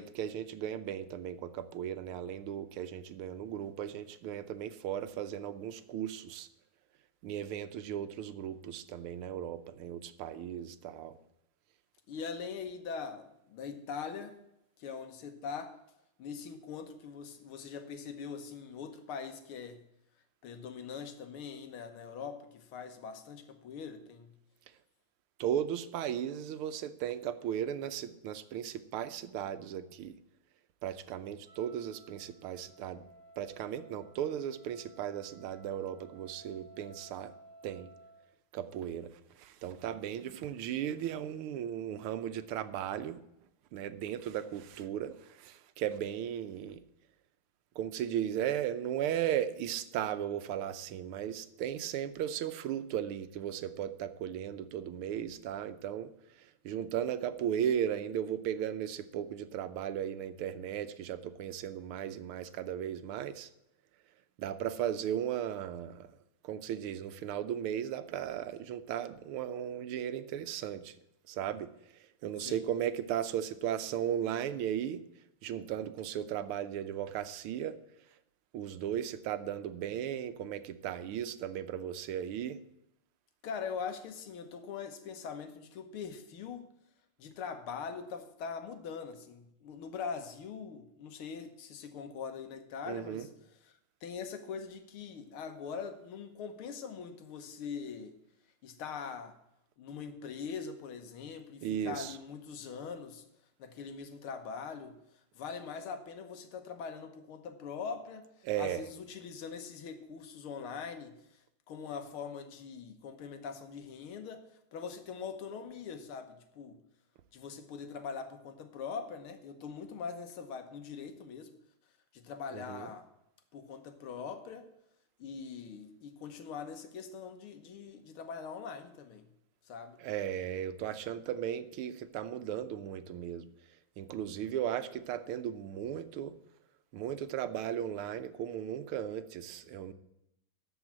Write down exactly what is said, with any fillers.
que a gente ganha bem também com a capoeira, né? Além do que a gente ganha no grupo, a gente ganha também fora fazendo alguns cursos em eventos de outros grupos também na Europa, né? Em outros países e tal. E além aí da, da Itália, que é onde você está, nesse encontro que você, você já percebeu assim, outro país que é predominante também aí na, na Europa, que faz bastante capoeira, tem... Todos os países você tem capoeira nas, nas principais cidades aqui. Praticamente todas as principais cidades, praticamente não, todas as principais da cidade da Europa que você pensar tem capoeira. Então tá bem difundido e é um, um ramo de trabalho, né, dentro da cultura que é bem, como se diz, é, não é estável, vou falar assim, mas tem sempre o seu fruto ali que você pode estar colhendo todo mês, tá? Então, juntando a capoeira, ainda eu vou pegando esse pouco de trabalho aí na internet, que já estou conhecendo mais e mais, cada vez mais, dá para fazer uma, como se diz, no final do mês dá para juntar uma, um dinheiro interessante, sabe? Eu não sei como é que está a sua situação online aí, juntando com o seu trabalho de advocacia, os dois, se está dando bem, como é que está isso também para você aí? Cara, eu acho que assim, eu tô com esse pensamento de que o perfil de trabalho tá, tá mudando, assim. No Brasil, não sei se você concorda aí na Itália, uhum. mas tem essa coisa de que agora não compensa muito você estar numa empresa, por exemplo, e ficar isso. ali muitos anos naquele mesmo trabalho. Vale mais a pena você estar trabalhando por conta própria, é. às vezes utilizando esses recursos online como uma forma de complementação de renda, para você ter uma autonomia, sabe? Tipo, de você poder trabalhar por conta própria, né? Eu tô muito mais nessa vibe, no direito mesmo, de trabalhar uhum. por conta própria e, e continuar nessa questão de, de, de trabalhar online também, sabe? É, eu tô achando também que, que tá mudando muito mesmo. Inclusive, eu acho que está tendo muito, muito trabalho online como nunca antes. Eu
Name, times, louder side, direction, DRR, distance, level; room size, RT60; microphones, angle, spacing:
voice 1, 0.0-6.5 7.2-11.2 25.4-30.2 30.8-33.1 33.4-37.3 37.6-37.9 38.5-43.2 43.7-46.8 47.7-56.1 56.4-63.5 64.4-66.1 66.4-70.9 71.3-71.7 72.2-75.0 75.4-77.8 78.5-82.6 92.9-93.3 101.6-102.2 108.4-108.8 122.5-122.9 130.0-133.5 134.0-136.4 136.9-139.9, right 10 dB, 85° right, 12 dB, 1.6 m, -36 dB
voice 2, 12.1-14.4 14.8-15.8 16.2-19.8 20.4-24.3 72.4-72.6 83.4-86.7 87.2-93.3 93.7-98.1 98.6-99.4 99.8-103.2 103.6-105.0 105.4-111.4 111.7-114.5 114.7-116.7 117.3-121.5 122.1-123.1 123.5-124.7 125.2-129.3 129.6-130.0, left 6 dB, 90° left, 8 dB, 2.0 m, -42 dB
Wind instrument woodwind instrument, 31.4-38.2, right 2 dB, 10° right, 3.4 m, -57 dB
13.5 x 4.8 x 8.6 m, 0.81 s
omnidirectional pair, 2.3 m